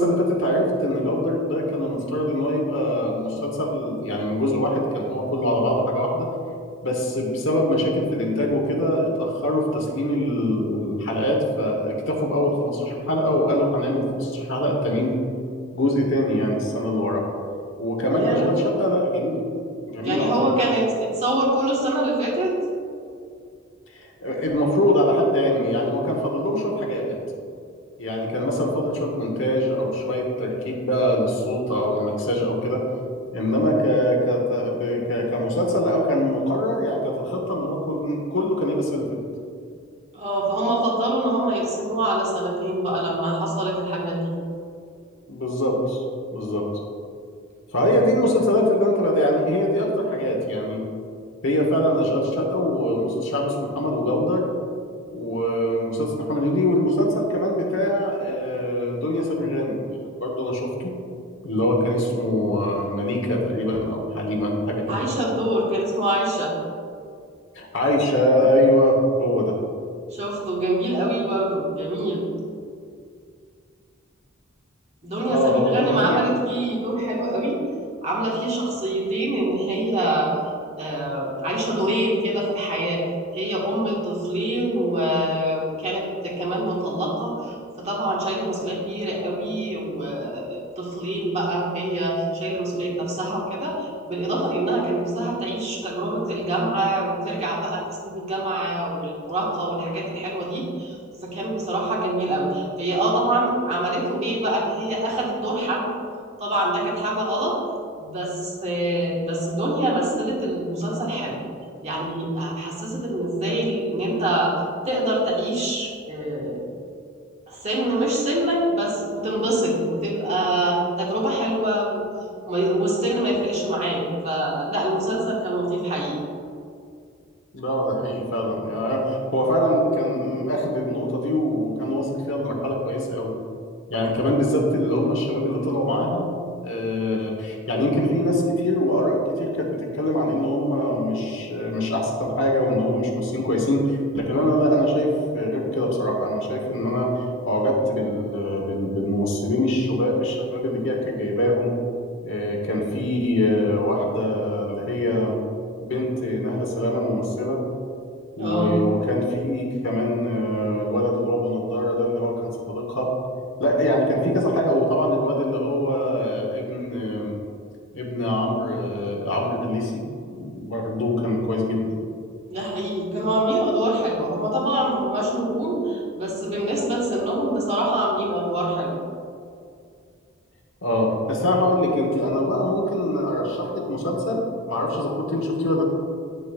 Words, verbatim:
أنا اللي فاتت عرفت إن الأوردر ده كان المفترض إن هو يبقى مسلسل يعني من جزء واحد، كان هو كله على بعضه حاجة واحدة، بس بسبب مشاكل في الإنتاج وكده اتأخروا في تسليم الحلقات، فاكتفوا بأول خمستاشر حلقة وقالوا هنعمل خمستاشر حلقة التانيين جزء تاني يعني السنة اللي وراها. وكمان أشغال شقة لا جميل جميل يعني هو أصلا. كان ات- اتصور كل السنة اللي فاتت. المفروض على حد علمي يعني هو كان فاضل لهم شوية حاجات، يعني كان مثلا فاضل شوية مونتاج أو شوية تركيب بقى للصوت أو مكساج أو كده، إنما ك... ك... ك... كمسلسل أو كان مقرر يعني كانت الخطة إن هو كل- كله كان يبقى السنة اللي فاتت. اه فهم فضلوا ان هم يقسموها على سنتين بقى لما حصلت الحاجات دي. بالظبط بالظبط. فهي دي المسلسلات اللي أنت بقى يعني هي دي أكتر حاجات يعني، هي فعلا أشغال شقة ومسلسل شعب اسمه محمد وجودر ومسلسل محمد هنيدي، والمسلسل كمان بتاع آه، دنيا سمير غانم برضه أنا شفته، اللي هو كان اسمه آه، مليكة تقريبا أو حليمة حاجة كده. عايشة الدور كان اسمه عايشة. عايشة، أيوه هو ده. شفته جميل قوي برضو جميل. دنيا اه سمير هو غانم عملت لطيف. فيه دور حلو قوي. عاملة فيه شخصيتين ان هي آه، عايشة دورين كده في الحياة. هي أم الطفلين و... وكانت كمان مطلقة. فطبعا شايلة مسؤولية كبيرة قوي وطفلين بقى هي شايلة مسؤولية نفسها وكده. بالإضافة لأنها كان نفسها تعيش تجربة الجامعة وترجع بقى لتسنين الجامعة والمراهقة والحاجات الحلوة دي. فكان بصراحة جميل قوي. هي اه طبعا عملته ايه بقى ان هي اخدت دور حمل. طبعا ده كانت حاجة غلط. بس بس دنيا مثلت المسلسل حلو. يعني حسست ان ازاي ان انت تقدر تعيش آه، سن مش سنك بس وتنبسط وتبقى تجربة حلوة و- وما- والسن ما يفرقش معاك. فلا المسلسل كان لطيف حقيقي. لا ده حقيقي فعلا يعني، هو فعلا كان أخد النقطة دي وكان واصل فيها لمرحلة كويسة أوي، يعني كمان بالذات اللي هم الشباب اللي طلعوا معاها. آه، يعني يمكن في ناس كتير وآراء كتير كانت بتتكلم عن إن هم مش مش أحسن حاجة وإن هم مش ممثلين كويسين، لكن أنا لا، أنا شايف غير كده بصراحة. أنا شايف إن أنا أعجبت بال بال بالممثلين الشباب الشباب اللي جا- كان جايباهم. آه، كان في آه، واحدة اللي هي بنت نهلة سلامة الممثلة، اه و- وكان في كمان آه، الولد اللي هو ابو نضاره ده اللي هو كان صديقها. لا يعني كان في كذا حاجه، وطبعا الواد اللي هو آه، ابن آه، ابن عمرو آه، عمرو الليثي برضه كان كويس جدا. ده حقيقي كانوا عاملين ادوار حلوة. هم طبعا ما هماش نجوم بس بالنسبة لسنهم بصراحة عاملين ادوار حلوة. اه بس انا هقول لك انت، انا بقى ممكن ارشح لك مسلسل، ما اعرفش اذا كنت انت شفتيه ولا لا.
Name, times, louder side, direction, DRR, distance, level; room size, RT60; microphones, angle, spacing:
voice 1, 0.0-6.3 6.8-15.2 15.7-17.2 17.8-19.4 19.9-20.5 23.9-27.2 28.0-32.8 33.3-39.2 45.3-46.0 46.3-46.7 47.7-50.8 51.4-54.5 55.1-59.8 60.2-60.9 61.4-65.0 67.5-69.6 75.3-76.2 127.5-133.3 133.9-136.3 136.6-147.1 147.4-151.7 152.2-155.4 155.8-157.6 158.4-163.1 163.6-167.4 167.9-170.0 170.3-171.9 180.8-185.8, left 1 dB, 70° left, 0 dB, 1.2 m, -23 dB
voice 2, 18.1-18.5 20.0-22.6 40.1-44.3 64.9-66.5 70.1-72.2 75.0-77.6 78.0-80.3 80.8-83.0 83.3-101.0 101.2-105.9 106.4-107.5 108.0-111.4 111.8-114.5 114.8-116.6 117.5-122.0 122.5-126.2 158.4-158.7 172.5-179.0, right 1 dB, 35° right, -4 dB, 1.6 m, -25 dB
9.5 x 6.7 x 2.5 m, 2.3 s
head